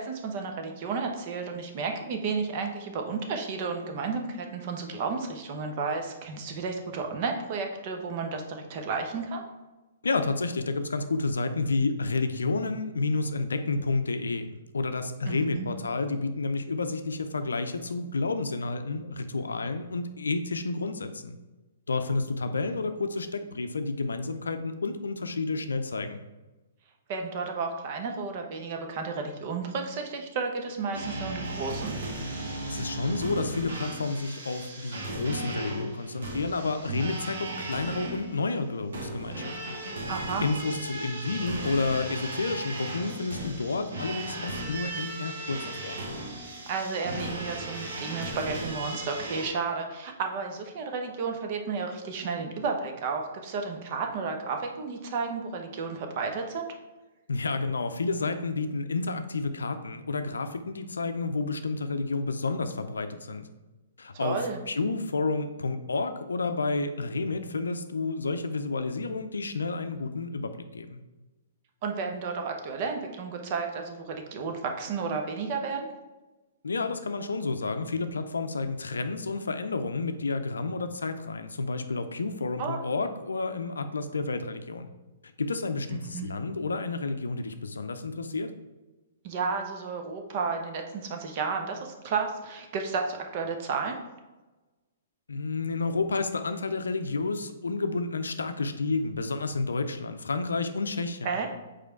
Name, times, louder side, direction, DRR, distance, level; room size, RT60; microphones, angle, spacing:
voice 1, 0.0-9.4 15.3-15.7 27.1-31.9 40.1-40.5 46.7-56.7 64.1-64.6 71.8-75.9 82.6-82.8 85.9-86.3 89.2-94.0 101.2-101.5, right 4 dB, 40° right, 4 dB, 0.9 m, -32 dB
voice 2, 10.0-21.4 21.9-26.2 32.7-39.8 40.1-46.0 57.3-63.5 64.0-71.0 76.6-84.9 85.4-88.5 95.3-101.4, left 3 dB, 75° left, 9 dB, 0.5 m, -30 dB
sound 1, 30.9-49.5, right 1 dB, 65° right, 1.5 m, -36 dB
5.1 x 4.2 x 4.5 m, 1.1 s
figure-of-eight pair, 115°, 0 cm